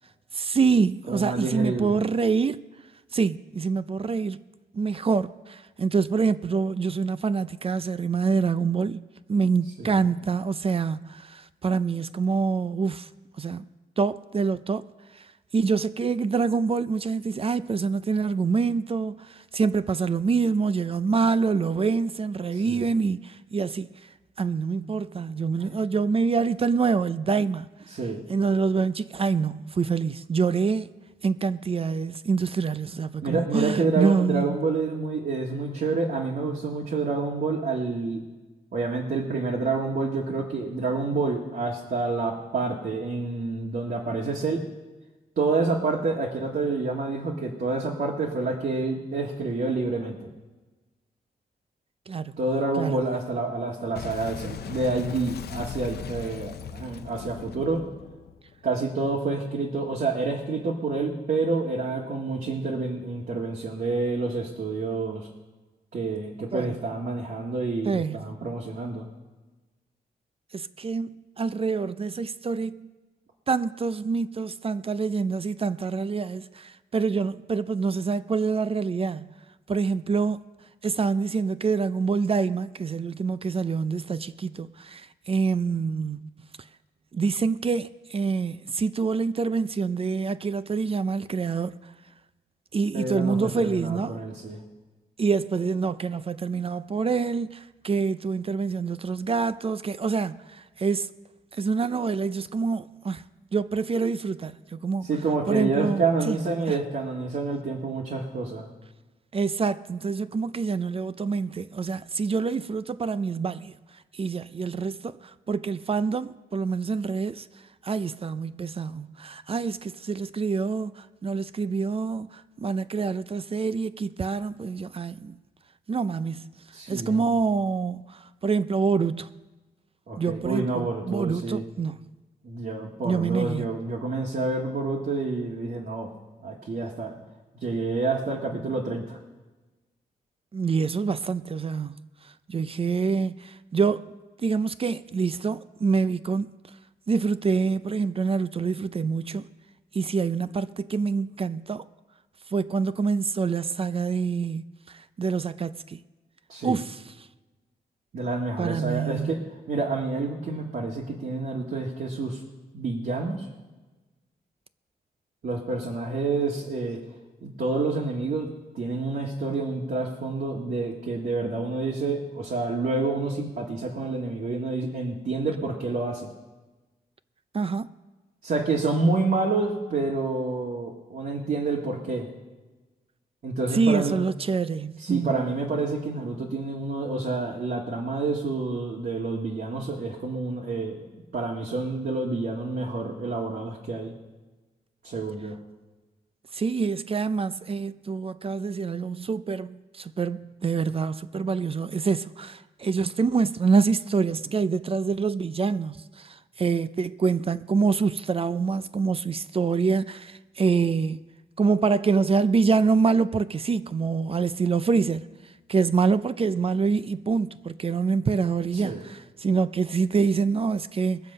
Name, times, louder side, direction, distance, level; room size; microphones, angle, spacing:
voice 1, 0.3-2.6 3.1-4.4 4.7-9.0 9.3-13.1 13.4-13.6 14.0-14.8 15.2-15.3 15.5-23.9 24.4-27.7 28.3-30.9 31.2-34.6 52.1-52.4 52.8-53.0 66.5-66.8 67.8-68.2 70.5-72.9 73.5-79.3 79.7-80.4 80.8-86.3 87.1-91.8 92.7-94.2 95.2-100.4 100.8-101.1 101.6-103.2 103.5-105.1 105.5-106.4 109.3-113.7 114.1-115.2 115.5-117.5 117.8-125.3 125.9-126.5 126.9-129.3 130.2-132.1 133.0-133.7 140.5-142.0 142.5-144.1 144.4-146.5 147.1-149.5 149.9-151.8 152.5-156.0 156.6-157.0 158.6-159.4 177.5-177.9 183.7-185.4 196.5-211.2 211.6-215.3 215.7-221.2, right 5 dB, 35° right, 0.5 m, -26 dB
voice 2, 1.1-2.0 9.8-10.1 22.5-22.9 25.6-25.7 27.9-28.2 33.2-38.2 38.7-44.6 45.4-50.2 52.4-57.8 58.6-65.3 65.9-69.1 92.9-94.6 105.0-108.7 126.7-127.3 130.1-131.6 132.4-136.1 136.4-137.2 137.6-139.2 156.5-156.8 158.1-159.4 159.7-162.4 162.7-163.5 165.4-167.0 167.4-176.3 178.4-182.3 183.4-184.3 185.0-191.1 191.3-194.2 195.0-195.6 218.7-219.0, right 3 dB, 60° right, 1.7 m, -28 dB
Boom, 54.0-59.2, left 8 dB, 80° left, 0.6 m, -39 dB
21.0 x 7.4 x 5.4 m
cardioid pair, 100°, 17 cm